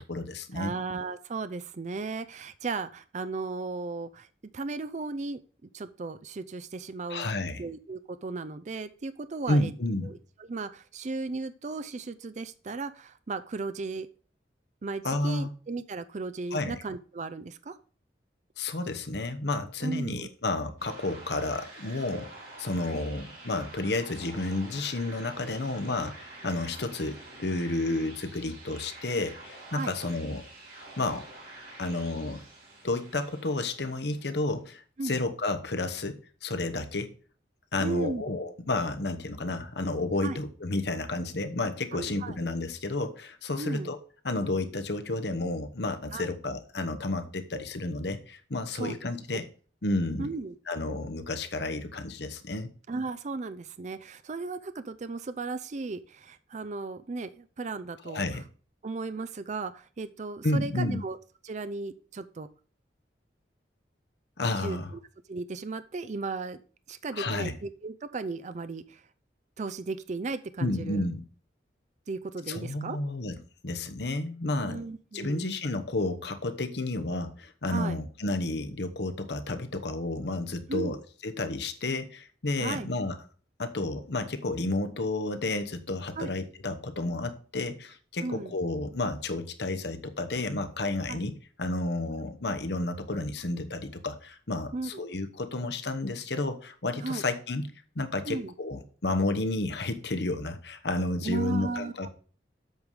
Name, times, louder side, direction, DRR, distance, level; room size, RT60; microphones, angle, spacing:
voice 1, 0.0-0.7 7.1-7.7 9.5-10.1 15.0-15.5 16.5-16.8 18.6-22.3 22.6-30.4 31.0-31.3 31.8-32.4 32.8-37.1 37.7-44.0 44.2-49.5 49.8-50.3 50.7-52.7 58.1-58.4 60.4-61.0 64.4-64.9 67.1-67.5 70.6-71.2 72.5-73.4 73.6-74.8 75.1-81.0 81.2-83.1 83.6-97.7 97.9-102.1, left 2 dB, 65° left, 8 dB, 1.0 m, -31 dB
voice 2, 0.5-4.3 4.5-5.4 5.7-7.3 7.6-9.7 10.0-10.2 10.5-14.1 14.8-17.8 19.8-20.3 29.7-29.9 35.0-35.2 37.8-38.3 40.2-40.4 41.9-42.4 43.6-43.9 46.1-46.3 48.7-49.0 50.2-50.6 52.9-58.3 58.8-61.2 61.4-62.5 64.6-64.8 65.3-66.6 66.9-69.0 69.6-71.1 72.1-73.0 74.6-75.4 77.7-78.0 80.7-81.0 82.6-82.9 86.2-86.3 88.2-88.6 91.1-91.2 94.7-95.0 97.0-97.2 98.3-98.5 101.2-102.1, right 3 dB, 40° right, 12 dB, 0.4 m, -35 dB
sound 1, 20.8-34.5, right 2 dB, 55° right, 5.0 m, -48 dB
8.1 x 5.4 x 4.8 m, 0.41 s
head